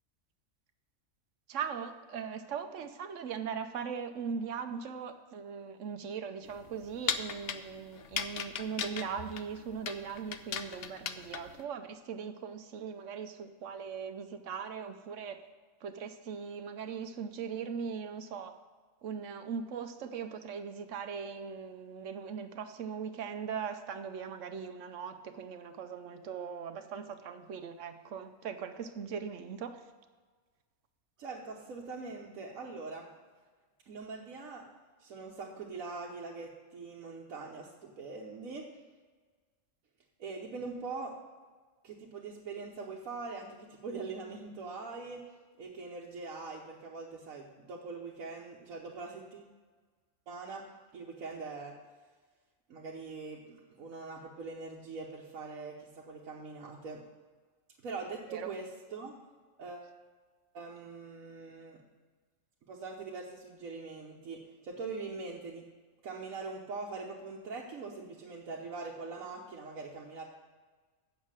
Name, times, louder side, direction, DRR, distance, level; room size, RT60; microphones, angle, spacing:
voice 1, 1.5-15.4 15.8-18.6 19.0-29.8 58.3-58.5, right 6 dB, 70° right, 8 dB, 1.0 m, -40 dB
sound 1, 6.5-11.6, left 8 dB, 60° left, 0.7 m, -38 dB
voice 2, 31.2-33.1 33.9-34.7 35.0-38.7 40.2-41.1 41.8-45.2 45.6-49.5 50.3-50.6 50.9-51.7 52.7-57.0 57.8-59.1 59.6-59.9 60.5-61.8 62.7-65.6 66.0-70.2, right 4 dB, 90° right, -2 dB, 1.3 m, -42 dB
8.4 x 6.4 x 7.3 m, 1.5 s
omnidirectional pair, 1.4 m